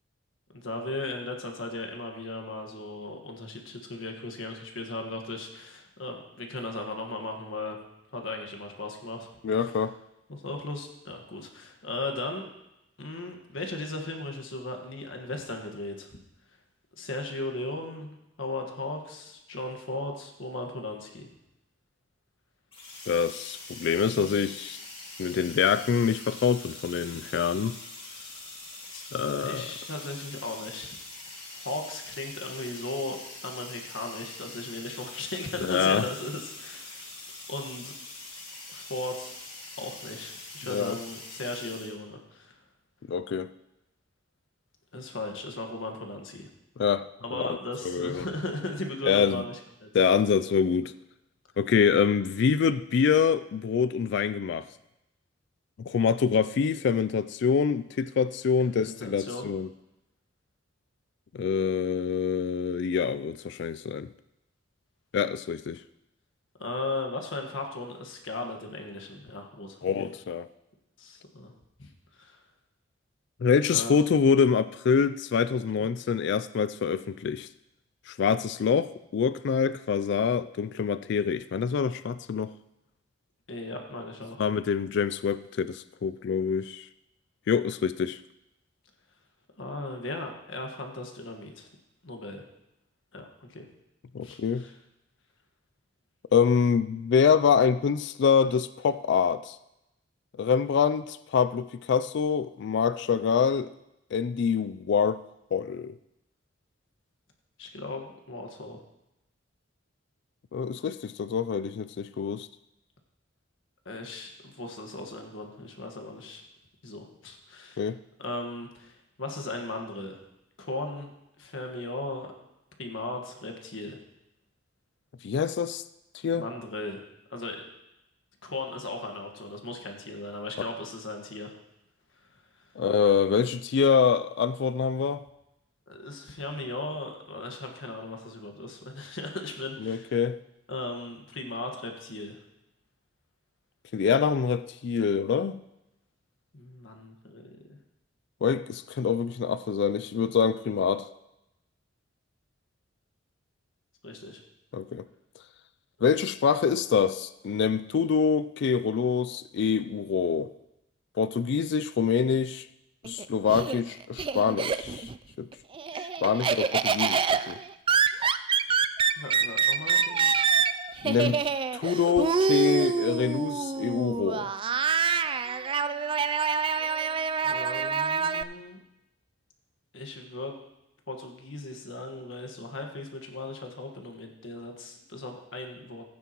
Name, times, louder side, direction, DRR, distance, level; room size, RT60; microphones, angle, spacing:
voice 1, 0.5-7.8 8.1-9.8 10.3-12.5 13.0-16.2 17.0-21.3 28.9-29.0 29.4-31.0 31.3-37.1 37.5-37.9 38.7-39.4 39.8-42.6 44.9-46.5 47.2-49.9 50.8-50.9 58.6-59.5 66.6-70.1 71.0-71.5 71.8-71.9 72.2-72.4 73.7-74.1 83.5-84.4 89.6-91.7 92.0-92.4 93.1-93.7 94.2-94.8 107.6-108.8 113.8-116.4 116.8-117.9 118.2-120.2 120.6-122.3 122.8-124.0 126.3-127.0 127.3-127.6 128.4-131.5 132.2-132.7 135.9-140.2 140.7-142.4 146.5-147.8 154.0-154.4 169.2-170.3 171.0-171.4 177.4-178.8 179.9-180.6 181.1-186.0, left 2 dB, 85° left, 3 dB, 1.5 m, -37 dB
voice 2, 9.4-9.9 23.1-24.8 25.2-27.8 29.1-29.7 35.6-36.0 40.7-41.0 43.1-43.5 46.8-47.1 47.3-47.6 47.9-48.3 49.1-49.4 49.9-50.9 51.6-54.6 55.8-59.7 61.3-64.1 65.1-65.8 69.8-70.5 73.4-77.5 78.1-82.5 84.4-86.9 87.5-88.2 94.1-94.6 96.3-99.6 100.4-103.7 104.1-105.2 105.5-105.9 110.5-112.5 117.8-118.0 125.2-125.8 126.2-126.4 132.8-135.2 139.8-140.4 143.9-145.6 148.4-151.1 154.7-155.1 156.0-160.5 161.2-162.7 163.0-165.1 165.4-165.5 166.2-167.6 171.0-171.4 171.7-174.5, left 6 dB, 65° left, 15 dB, 0.3 m, -25 dB
sound 1, 22.7-41.9, left 2 dB, 30° left, 2.2 m, -44 dB
Laughter, 163.0-165.2 165.5-178.4, right 6 dB, 25° right, 0.3 m, -26 dB
15.0 x 9.3 x 3.0 m, 0.88 s
head